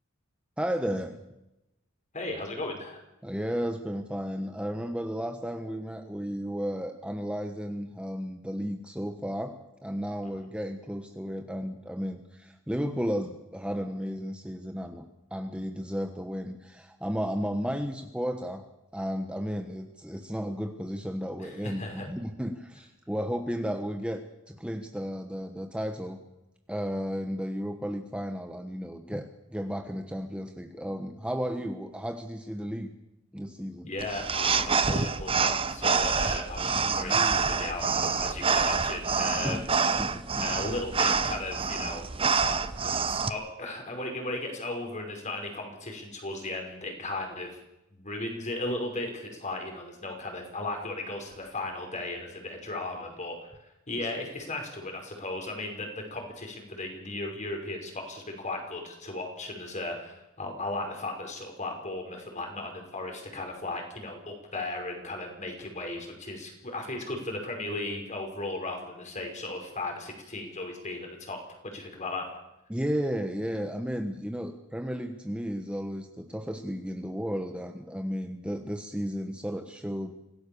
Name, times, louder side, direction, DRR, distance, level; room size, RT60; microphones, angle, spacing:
voice 1, 0.6-1.2 3.2-9.5 9.8-15.0 15.3-18.6 18.9-26.2 26.7-32.9 33.3-33.9 37.0-37.6 39.4-39.6 40.0-40.4 72.7-80.1, equal, 5° right, 5 dB, 1.2 m, -33 dB
voice 2, 2.1-3.0 10.2-10.3 21.4-22.1 33.9-39.7 40.4-47.6 47.9-53.4 53.9-72.3, left 2 dB, 35° left, 3 dB, 5.4 m, -36 dB
sound 1, 34.0-43.3, right 5 dB, 25° right, 0.9 m, -27 dB
25.5 x 17.0 x 7.1 m, 0.93 s
head